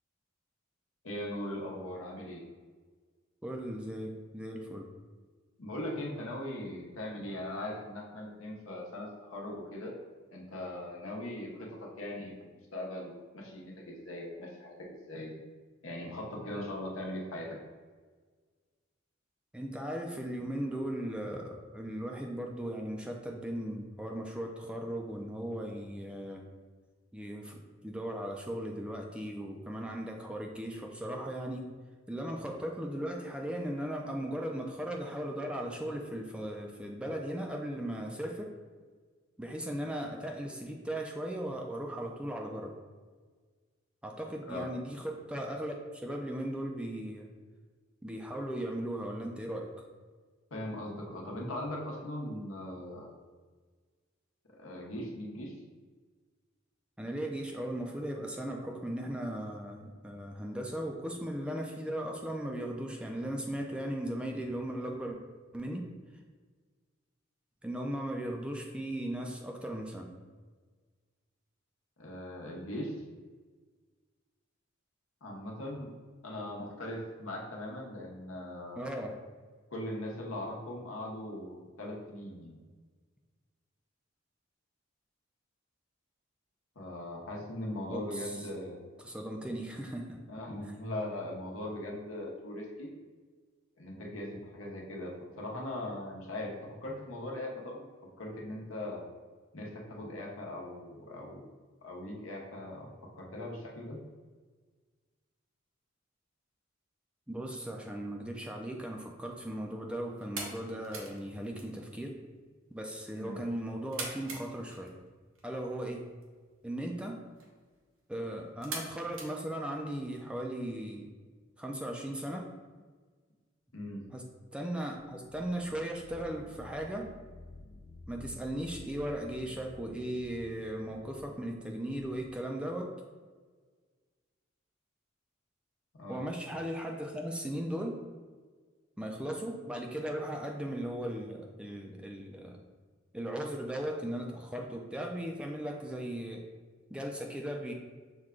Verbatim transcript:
ايه يا نور، الاخبار؟ عامل ايه؟ كل زي زي الفل. بقول لك إيه، انت ناوي تعمل ايه؟ يعني انا عارف ان احنا الاثنين في سنه التخرج وكده. انت ناوي خططك يعني ايه في المستقبل؟ وتمشي دنيتك ازاي؟ وتمشي حياتك ازاي؟ يعني مخطط كده ان شاء الله تعمل ايه في حياتك؟ انت عارف اليومين دول آه، الواحد برضو يعني مشتت بين حوار مشروع التخرج وان هو ي- ي- يدور على شغل دلوقتي، وكمان عندك حوار الجيش. فبصراحة يعني اللي انا مخطط له دلوقتي حاليا ان انا ابقى مجرد ما اتخرج احاول ادور على شغل في الف- في البلد هنا قبل ما اسافر، بحيث ان انا اتقل السي في بتاعي شوية و- واروح على طول على بره. اعتقد اه، يعني دي خطة اغلب الشباب اليومين دول بي بيحاولوا يعملوها، ولا انت ايه رأيك؟ فاهم قصدك. اه، طب انت عندك اصلا آه، جيش ليك جيش؟ انا ليا جيش، اه المفروض هيبقى سنه بحكم ان احنا آه، هندسه، والقسم اللي انا فيه ده اصلا ما بياخدوش. يعني اللي انا سمعته يعني من زمايلي اللي هم اللي اكبر مني ان هم ما بياخدوش فيه ناس اكتر من سنه. آه، الجيش عامه انا مختلف معاك تماما، لان اه، كل الناس اللي اعرفهم قعدوا ثلاث سنين يعني. فحاسس ان الموضوع بجد. اوبس، تصدمتني. لا لا، الموضوع بجد تو ريسكي ان انت تجازف بحاجه زي كده. فبصراحه انا مش عارف، انت فكرت في موضوع الاعفاء؟ طب فكرت ان انت نفسك تاخد اعفاء او او او ليك اعفاء، او فكرت لها بالشكل ده؟ بص، عشان ما اكدبش عليك انا فكرت في الموضوع ده، وكان الموضوع ده يعني هلكني تفكير. بس هو كان مم. الموضوع فيه مخاطره شويه. الا وهو ايه؟ ان انت آه، انا هتخرج مثلا عندي حوالي خمسة وعشرين سنه. امم. هستنى هستنى شوية اشتغل في حاجة. ما تسألنيش ايه ورق جيشك وايه موقفك من التجنيد وايه الكلام دوت. اه، وامشي حالي لحد الخمس سنين دول ما يخلصوا، بعد كده اروح اقدم اللي هو ال ال ال العذر دوت ان انا اتأخرت وبتاع. بيتعمل لك زي جلسة كده،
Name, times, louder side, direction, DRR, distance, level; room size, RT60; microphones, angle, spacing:
voice 1, 1.0-2.4 5.6-9.9 10.3-11.7 12.0-15.4 15.8-17.6 44.5-44.7 50.5-53.2 54.6-55.5 72.0-73.0 75.2-75.9 76.2-78.8 79.7-82.6 86.8-88.8 89.5-89.6 90.3-92.9 93.8-96.5 96.8-97.8 98.2-99.0 99.5-101.5 101.8-102.9 103.1-104.0 113.1-113.4 123.7-124.0 135.9-136.2, left 1 dB, 80° left, -1 dB, 0.9 m, -40 dB
voice 2, 3.4-4.9 19.5-26.4 27.1-31.7 32.1-38.6 39.4-42.7 44.0-47.3 48.0-49.7 57.0-65.2 65.5-65.9 67.6-70.1 78.8-79.2 87.9-88.5 89.0-90.2 90.6-90.7 107.3-112.2 112.7-114.9 115.4-116.1 116.6-117.2 118.1-121.1 121.6-122.5 124.1-124.2 124.5-127.1 128.1-132.9 136.1-138.0 139.0-142.6 143.1-146.5 146.9-147.7, right 1 dB, 5° right, 2 dB, 0.4 m, -37 dB
sound 1, 108.8-120.2, right 3 dB, 75° right, 0.9 m, -47 dB
sound 2, 124.9-132.4, left 2 dB, 60° left, 0.4 m, -52 dB
6.2 x 2.2 x 3.7 m, 1.4 s
head